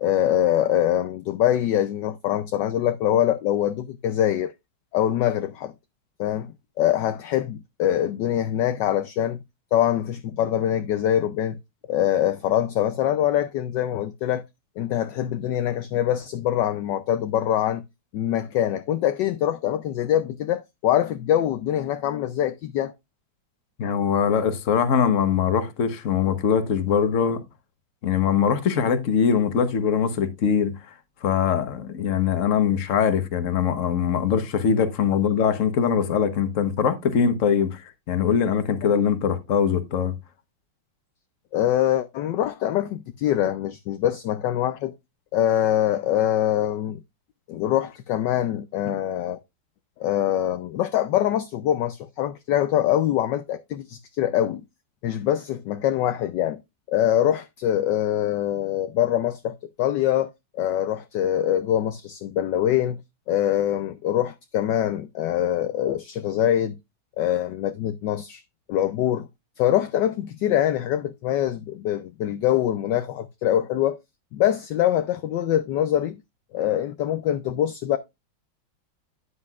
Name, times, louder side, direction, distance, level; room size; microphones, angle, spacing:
voice 1, 0.0-4.5 4.9-5.7 6.2-9.4 9.7-11.6 11.9-14.4 14.8-17.8 18.1-22.9 41.5-44.9 45.3-47.0 47.5-49.4 50.0-54.6 55.0-56.6 56.9-60.3 60.6-63.0 63.3-66.8 67.2-68.4 68.7-69.3 69.6-74.0 74.3-76.2 76.5-78.0, left 11 dB, 70° left, 1.1 m, -24 dB
voice 2, 23.8-27.4 28.0-30.7 31.2-37.8 38.1-40.2 48.8-48.9, left 7 dB, 45° left, 1.2 m, -22 dB
9.6 x 8.2 x 2.4 m
omnidirectional pair, 2.3 m